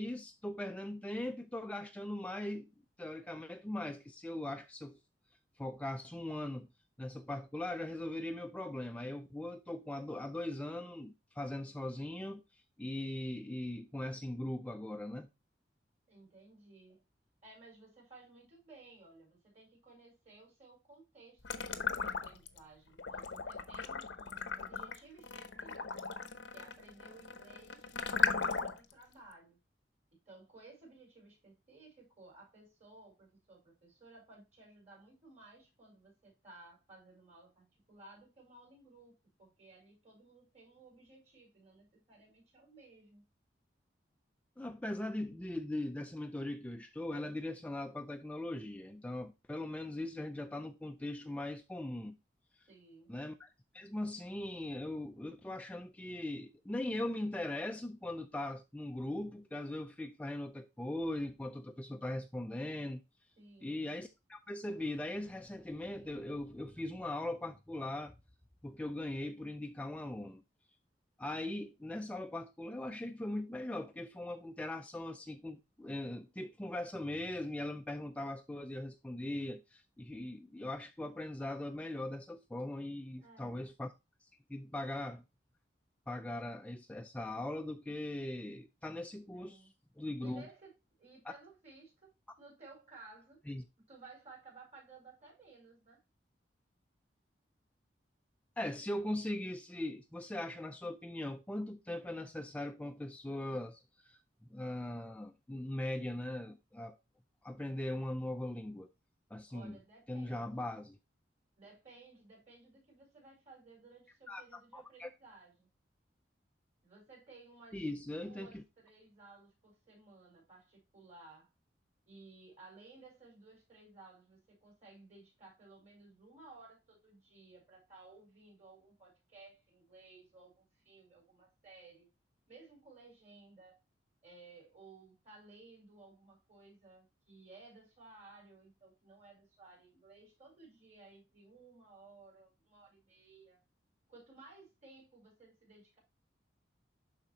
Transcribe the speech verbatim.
isso, estou perdendo tempo e estou gastando mais, teoricamente mais, que se eu acho que se eu focasse um ano nessa particular, já resolveria meu problema. Aí eu vou, estou com há dois anos fazendo sozinho e, e com essa em grupo agora, né? Entendi. É, mas você faz muito bem, olha, você tem que conhecer o seu contexto de aprendizagem. Então, você tem um objetivo específico, que é aprender o inglês no trabalho. Então, com esse objetivo específico, a pessoa, o professor, a professora pode te ajudar muito mais quando você está fazendo uma aula particular do que uma aula em grupo, porque ali todo mundo tem um objetivo e não necessariamente é o mesmo. Apesar de, de, de, dessa mentoria que eu estou, ela é direcionada para a tecnologia. Então, pelo menos isso a gente já está no contexto mais comum. Sim. Né? Mas, mesmo assim, eu estou achando que nem eu me interesso quando está num grupo, porque às vezes eu fico fazendo outra coisa, enquanto outra pessoa está respondendo. Sim. E aí isso que eu percebi. Daí, recentemente, eu, eu, eu fiz uma aula particular, porque eu ganhei por indicar um aluno. Aí, nessa aula particular, eu achei que foi muito melhor, porque foi uma interação, assim, com, é, tipo conversa mesmo, e ela me perguntava as coisas e eu respondia, e, e eu acho que o aprendizado é melhor dessa forma, e é. talvez faça sentido pagar, pagar essa, essa aula do que estar tá nesse curso de grupo. E, nesse, e pelo visto, no teu caso, Sim. tu vai só acabar pagando até menos, né? É, se eu conseguisse, você acha, na sua opinião, quanto tempo é necessário para uma pessoa uh, média, né, a, aprender uma nova língua, assim, Olha, tendo já a base? Depende, depende do que você vai fazer durante o seu período de aprendizagem. Você tem umas Isso, eu duas, que... três aulas por semana particular, e além dessas duas, três aulas, você consegue dedicar pelo menos uma hora todo dia para estar ouvindo algum podcast em inglês, ou algum filme, alguma série, mesmo com legenda, é, ou tá lendo alguma coisa que é da sua área, ou então que não é da sua área em inglês, todo dia entre uma hora, uma hora e meia. Quanto mais tempo você se dedicar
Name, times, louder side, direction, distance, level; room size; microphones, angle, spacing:
voice 1, 0.0-2.7 3.0-5.0 5.6-6.7 7.0-15.3 44.6-52.1 52.6-52.7 53.1-53.5 53.7-63.0 63.6-68.1 68.6-70.4 71.2-83.9 84.2-85.2 86.1-89.7 90.0-90.5 93.5-93.6 98.6-104.2 104.5-107.0 107.4-108.9 109.3-109.8 110.1-111.0 114.3-115.1 117.7-118.6, left 1 dB, 10° left, 0.4 m, -40 dB
voice 2, 16.1-17.0 17.4-25.8 26.5-27.9 28.3-29.6 30.1-43.2 52.7-53.2 63.4-63.9 83.2-83.7 89.3-89.7 90.2-90.7 91.0-92.1 92.4-93.4 93.9-96.0 109.5-110.7 111.6-115.7 116.8-117.8 118.1-121.5 122.1-132.1 132.5-133.8 134.2-143.6 144.1-146.0, right 3 dB, 40° right, 4.6 m, -58 dB
sound 1, 21.4-22.6 23.0-28.9, left 5 dB, 85° left, 0.8 m, -36 dB
11.5 x 4.2 x 2.8 m
head